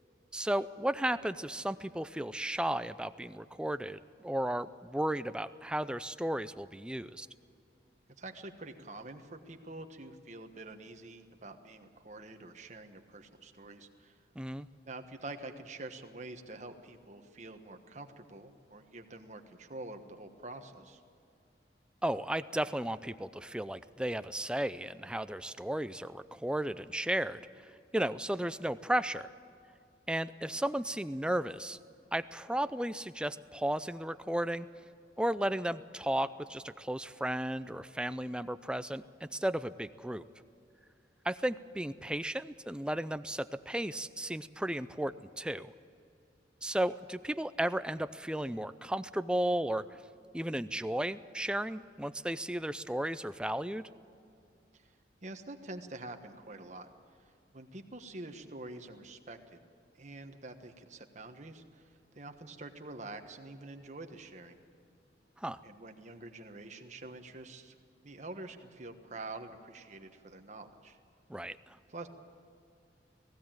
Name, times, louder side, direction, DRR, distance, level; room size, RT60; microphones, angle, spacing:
voice 1, 0.3-7.3 14.4-14.7 22.0-27.4 27.9-29.3 30.1-31.8 32.1-34.7 35.2-40.2 41.2-45.7 46.6-50.0 50.3-53.9 65.4-65.6 71.3-71.6, right 1 dB, 5° right, 13 dB, 0.4 m, -34 dB
voice 2, 8.2-14.2 14.8-21.0 54.7-55.0 55.2-59.6 59.9-64.6 65.6-67.7 68.0-71.0 71.9-72.1, right 2 dB, 40° right, 6 dB, 1.3 m, -47 dB
19.5 x 16.0 x 8.9 m, 2.5 s
head